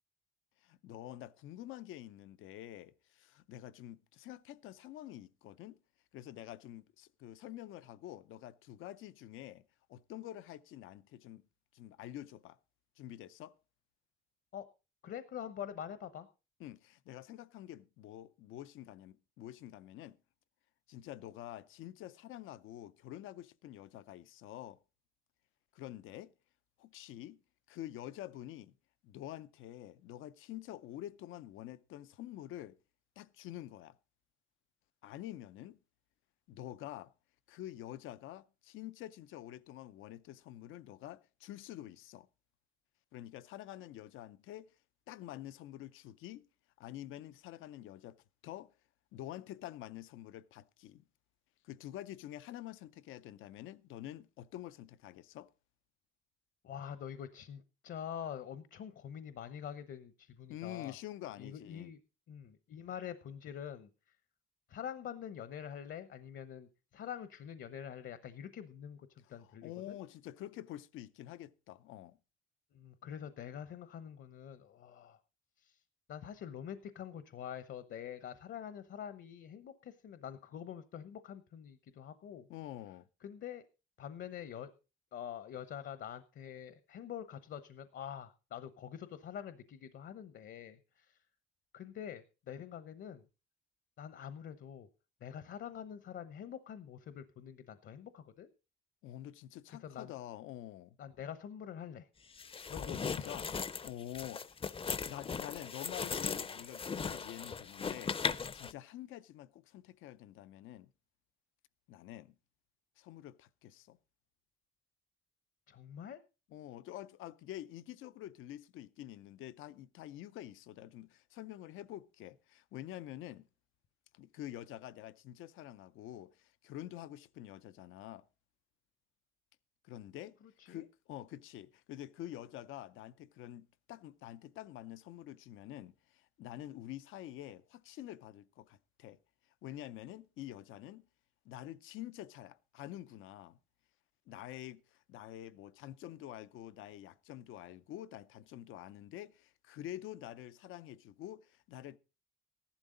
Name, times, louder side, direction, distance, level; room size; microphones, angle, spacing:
voice 1, 0.6-5.8 6.1-9.6 9.9-11.4 11.7-12.6 13.0-13.5 16.6-20.2 20.9-24.8 25.7-26.3 26.8-27.4 27.7-28.7 29.0-32.8 33.2-34.0 35.0-35.8 36.5-37.1 37.5-42.3 43.1-44.7 45.1-46.5 46.8-48.7 49.1-51.0 51.6-55.5 60.5-61.9 69.4-72.2 82.5-83.1 99.0-101.0 102.9-103.5 103.8-104.6 105.1-108.2 108.5-110.9 111.9-112.3 113.0-114.0 116.5-123.5 124.1-128.2 129.8-130.4 130.7-139.2 139.6-141.1 141.4-143.6 144.3-152.0, left 13 dB, 90° left, 0.7 m, -47 dB
voice 2, 15.0-16.3 56.6-60.9 61.4-62.0 62.3-64.2 64.7-70.0 72.7-75.2 75.6-75.8 76.1-82.5 83.2-83.7 84.0-84.7 85.1-91.2 91.7-93.3 94.0-94.9 95.2-98.5 99.7-100.1 101.0-102.1 102.7-102.9 103.2-103.5 115.7-116.2 130.6-130.9, left 9 dB, 65° left, 1.0 m, -46 dB
sound 1, 102.4-108.7, left 5 dB, 30° left, 0.6 m, -38 dB
14.0 x 11.5 x 3.9 m
cardioid pair, 90°, 20 cm